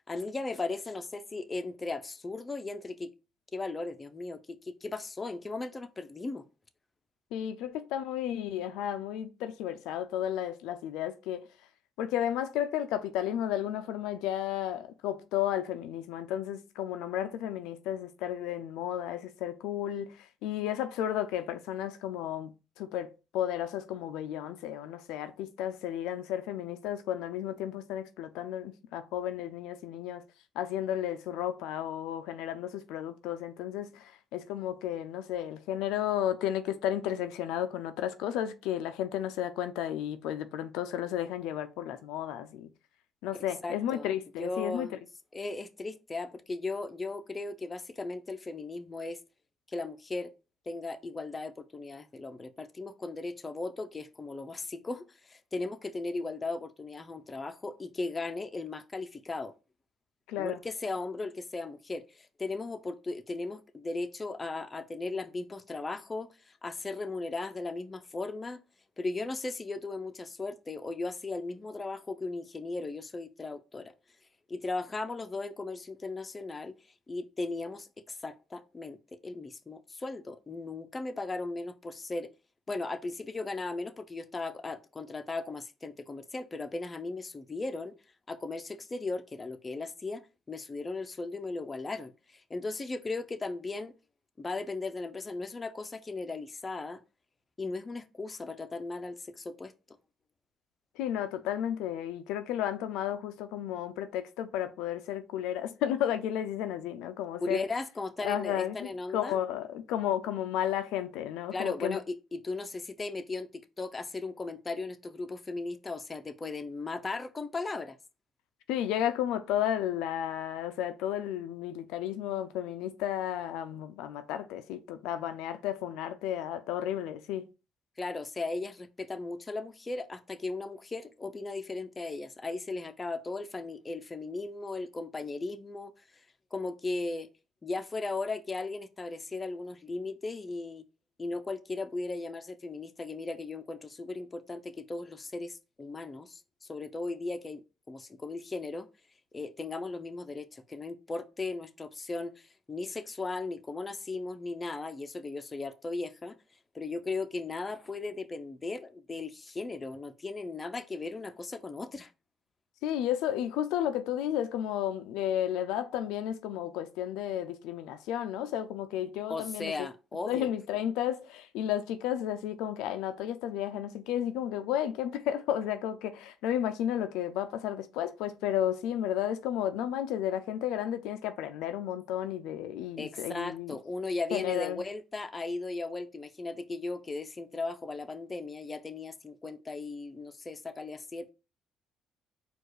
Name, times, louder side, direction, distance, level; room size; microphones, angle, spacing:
voice 1, 0.1-3.1 3.5-6.4 43.6-44.1 44.4-44.9 45.3-49.2 49.7-50.3 50.7-59.5 60.4-66.3 66.6-68.6 69.0-73.9 74.5-76.8 77.1-79.0 79.2-82.3 82.7-87.9 88.3-90.2 90.5-93.9 94.4-97.0 97.6-99.7 107.4-109.4 111.5-113.5 113.8-118.0 128.0-135.9 136.5-137.3 137.6-140.8 141.2-147.6 147.9-148.9 149.3-156.4 156.7-162.1 169.3-170.5 183.0-191.3, left 3 dB, 30° left, 0.6 m, -37 dB
voice 2, 7.3-11.5 12.0-30.2 30.6-42.7 43.2-45.0 60.3-60.6 101.0-107.6 108.2-112.0 118.7-127.5 162.8-169.9 170.3-183.8 184.3-184.8, left 11 dB, 85° left, 0.4 m, -33 dB
4.5 x 2.4 x 4.7 m
supercardioid pair, 70°, 0 cm